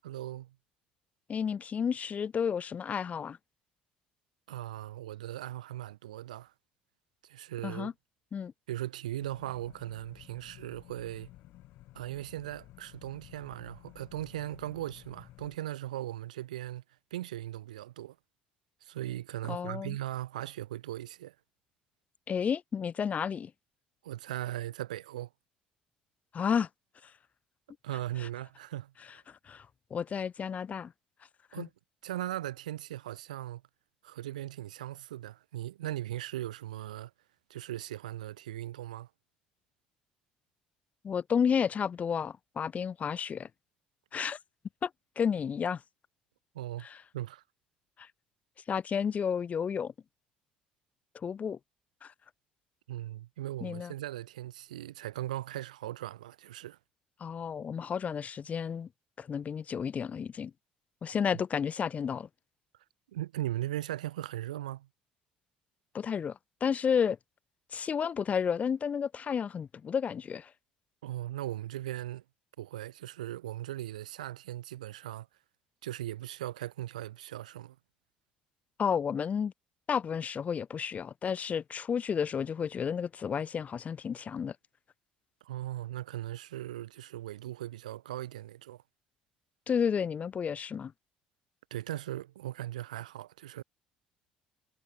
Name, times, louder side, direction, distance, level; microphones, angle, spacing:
voice 1, 0.0-0.6 4.5-6.5 7.2-7.9 8.7-11.3 11.9-16.8 17.1-18.2 18.8-21.3 24.0-25.3 27.8-29.2 31.5-31.7 32.0-33.6 34.0-37.1 37.5-39.1 46.5-46.9 47.1-47.4 52.9-56.8 63.1-64.9 71.0-72.2 72.6-75.3 75.8-77.8 85.4-88.8 91.7-93.6, right 14 dB, 80° right, 2.1 m, -38 dB
voice 2, 1.3-3.4 7.6-7.9 8.3-8.5 19.5-20.0 22.3-23.5 26.3-26.7 28.2-28.3 29.3-29.7 29.9-30.9 31.5-31.7 41.0-43.5 44.1-44.4 44.8-44.9 45.2-45.8 46.8-47.0 48.0-48.1 48.7-49.9 51.1-51.6 52.0-52.1 53.6-53.9 57.2-58.9 59.2-60.5 61.0-62.3 65.9-67.2 67.7-70.5 78.8-79.5 79.9-84.6 89.7-90.9, left 7 dB, 35° left, 0.6 m, -31 dB
sound 1, 9.2-15.6, left 16 dB, 60° left, 6.2 m, -54 dB
figure-of-eight pair, 55°, 4 cm